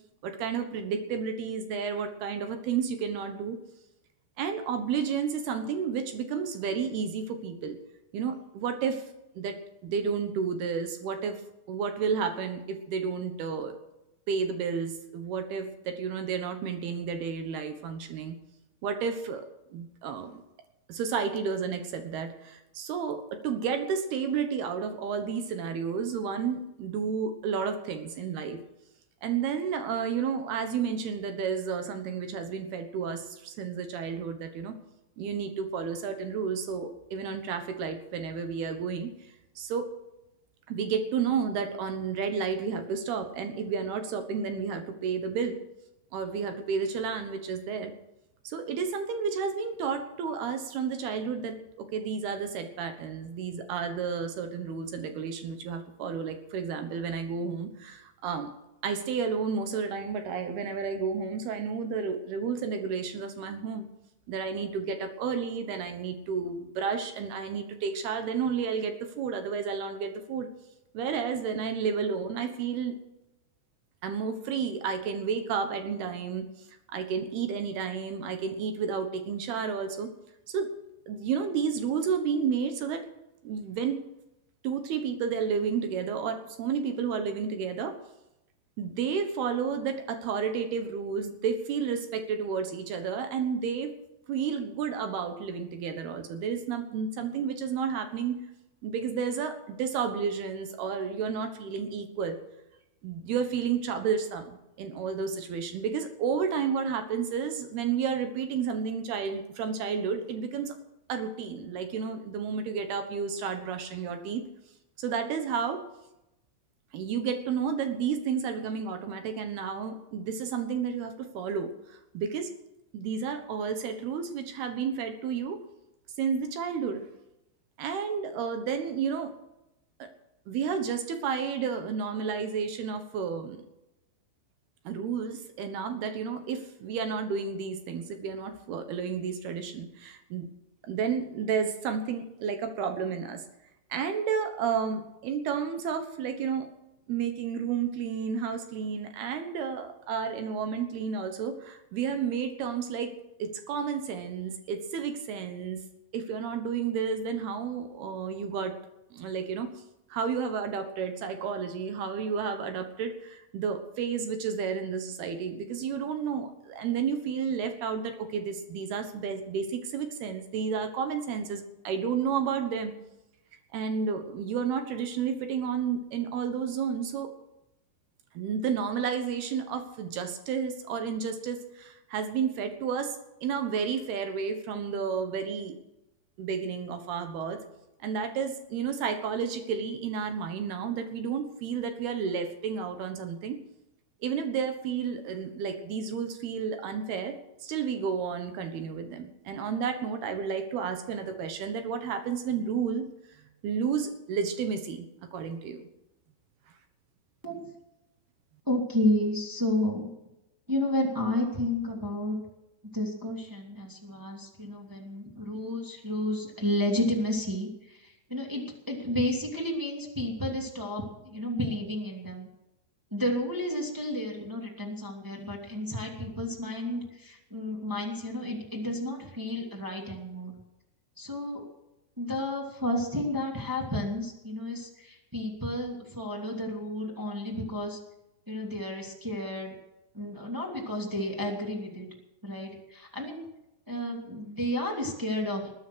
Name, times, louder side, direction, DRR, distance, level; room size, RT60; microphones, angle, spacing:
voice 1, 0.2-3.6 4.4-7.8 8.1-9.0 9.4-11.4 11.7-13.7 14.3-18.4 18.8-20.4 20.9-28.6 29.2-34.8 35.2-39.1 39.6-39.9 40.7-45.6 46.1-47.9 48.4-58.5 58.8-63.9 64.3-70.5 70.9-73.0 74.0-76.5 76.9-80.1 80.5-80.7 81.1-83.1 83.4-84.0 84.6-88.0 88.8-93.9 94.3-98.4 98.8-102.4 103.0-110.8 111.1-114.4 115.0-115.8 116.9-122.5 122.9-125.6 126.2-127.0 127.8-129.3 130.0-130.1 130.5-133.6 134.8-140.5 140.8-143.4 143.9-146.7 147.1-153.1 153.4-155.8 156.1-158.8 159.1-159.7 160.1-172.9 173.7-177.3 178.3-185.8 186.4-187.6 188.0-193.6 194.2-203.1 203.6-205.9, right 6 dB, 70° right, 8 dB, 3.1 m, -31 dB
voice 2, 208.7-210.1 210.7-212.4 212.9-222.5 223.1-230.5 231.2-231.7 232.2-238.0 238.5-239.8 240.1-242.1 242.4-243.4 243.9-245.6, left 1 dB, 5° right, -1 dB, 1.8 m, -31 dB
20.5 x 9.5 x 6.3 m, 0.92 s
omnidirectional pair, 5.0 m